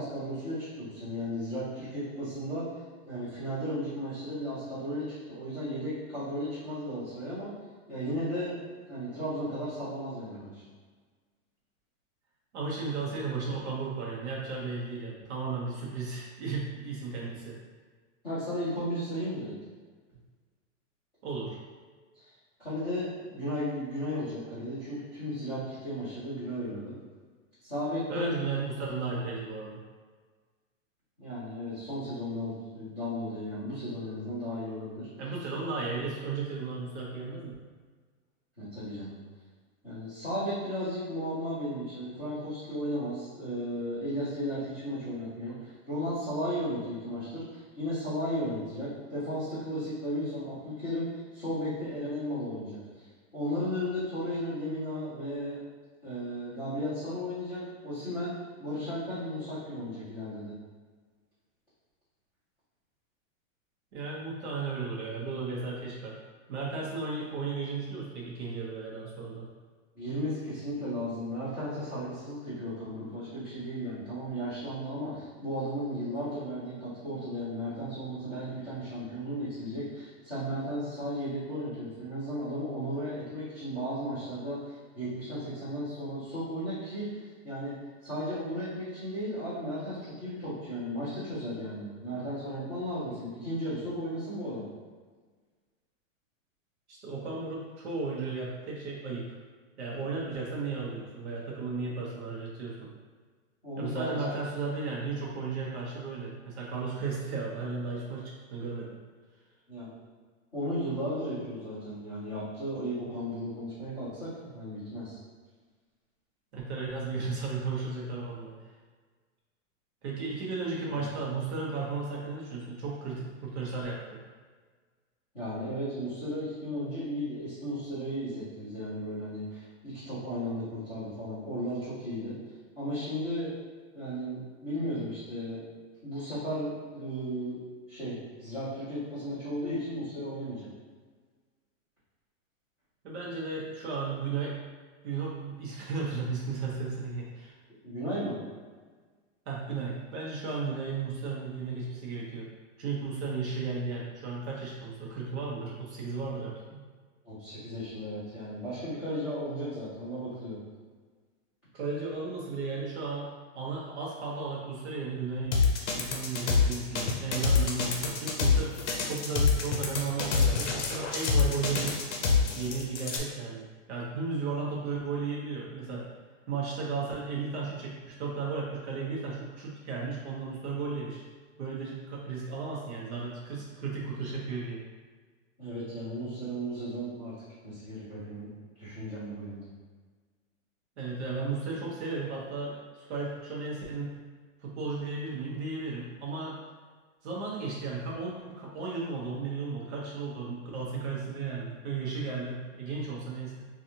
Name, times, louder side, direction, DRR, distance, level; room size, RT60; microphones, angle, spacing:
voice 1, 0.0-2.6 3.0-7.5 7.9-8.6 8.9-10.6 18.2-19.5 22.6-26.9 27.6-28.3 31.2-35.1 38.6-39.2 39.8-52.8 53.3-55.6 56.0-58.3 58.6-60.5 69.9-87.7 88.0-94.6 103.6-104.3 109.7-109.9 110.5-115.2 120.9-121.0 125.3-132.4 132.7-133.5 133.9-135.6 136.0-137.6 137.9-140.7 147.8-148.4 157.2-160.6 185.6-187.3 187.6-188.5 188.8-189.7, equal, ahead, -30 dB, 0.4 m, -35 dB
voice 2, 12.5-17.6 21.2-21.6 28.1-29.8 35.2-37.5 63.9-66.2 66.5-69.5 96.9-99.3 99.8-102.9 103.8-108.9 116.5-118.5 120.0-124.2 143.0-144.6 145.0-147.5 149.5-152.5 152.8-156.8 161.7-163.3 163.5-168.8 169.0-171.9 172.5-176.1 176.5-181.2 181.6-184.8 191.0-194.1 194.6-196.6 197.2-203.7, right 4 dB, 55° right, -4 dB, 1.1 m, -34 dB
sound 1, 165.5-173.2, left 5 dB, 65° left, 0.7 m, -26 dB
4.0 x 2.5 x 2.8 m, 1.5 s
supercardioid pair, 180°, 39 cm